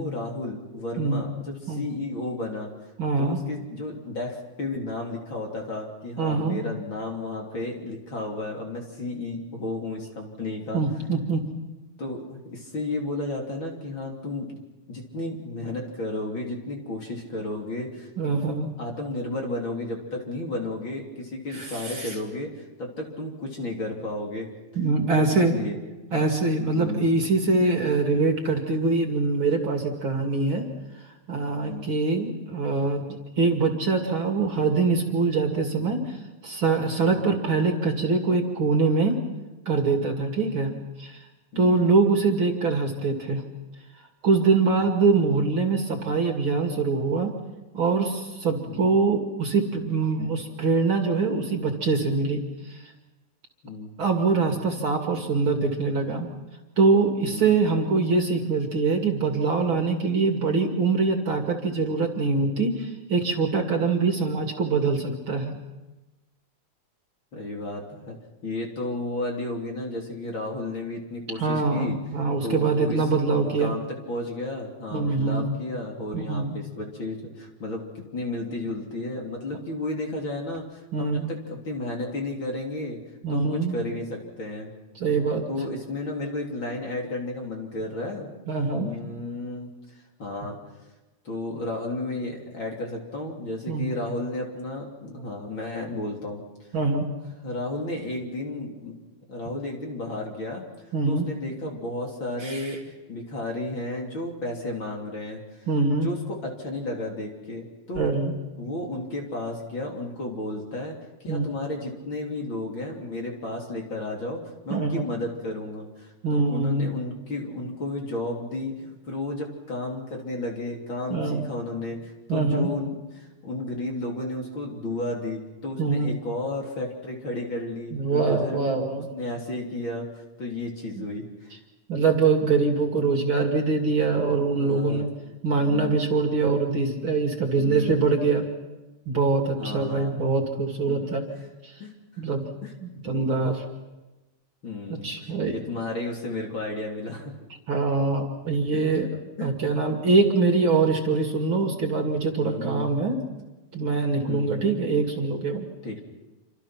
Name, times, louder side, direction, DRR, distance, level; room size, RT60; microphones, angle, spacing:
voice 1, 0.0-2.7 3.2-10.8 12.0-14.6 14.9-18.4 18.8-24.5 25.1-25.8 26.1-26.2 26.7-27.1 31.6-31.9 35.7-35.9 37.1-37.3 41.5-41.9 44.6-44.9 48.6-48.8 53.6-53.9 57.2-57.5 67.3-68.2 68.4-72.0 72.4-73.0 73.3-83.0 83.3-84.7 85.5-88.3 88.7-89.7 90.2-90.6 91.2-96.4 97.4-98.9 99.3-100.7 101.1-105.7 106.0-108.1 108.6-131.6 134.6-135.0 135.6-135.9 137.5-138.1 139.6-140.2 140.9-141.4 141.8-142.2 142.6-142.7 143.0-143.5 144.6-145.1 145.5-147.3 148.7-148.8 149.4-149.5 152.4-152.9 154.0-154.6 155.8-156.0, left 2 dB, 40° left, 0 dB, 3.8 m, -33 dB
voice 2, 3.0-3.4 6.2-6.6 10.7-11.4 18.2-18.7 21.5-22.2 24.7-25.6 26.1-30.7 31.3-39.2 39.7-41.2 41.6-43.4 44.2-47.3 47.7-52.9 54.0-56.3 56.8-65.6 71.4-73.8 74.9-75.5 76.1-76.6 80.9-81.3 83.2-83.8 84.9-85.4 88.5-88.9 93.7-93.9 96.7-97.1 100.9-101.3 102.4-102.8 105.7-106.1 107.9-108.4 111.3-111.5 114.7-115.1 116.2-116.9 121.1-121.5 122.3-122.7 125.8-126.1 127.9-129.1 131.0-131.1 131.9-135.1 135.4-138.5 139.1-141.2 141.6-141.8 142.2-142.4 142.8-143.6 144.9-145.6 147.7-149.1 149.4-153.2 153.7-155.7, right 4 dB, 45° right, 3 dB, 3.0 m, -24 dB
28.0 x 25.5 x 6.0 m, 1.1 s
omnidirectional pair, 3.5 m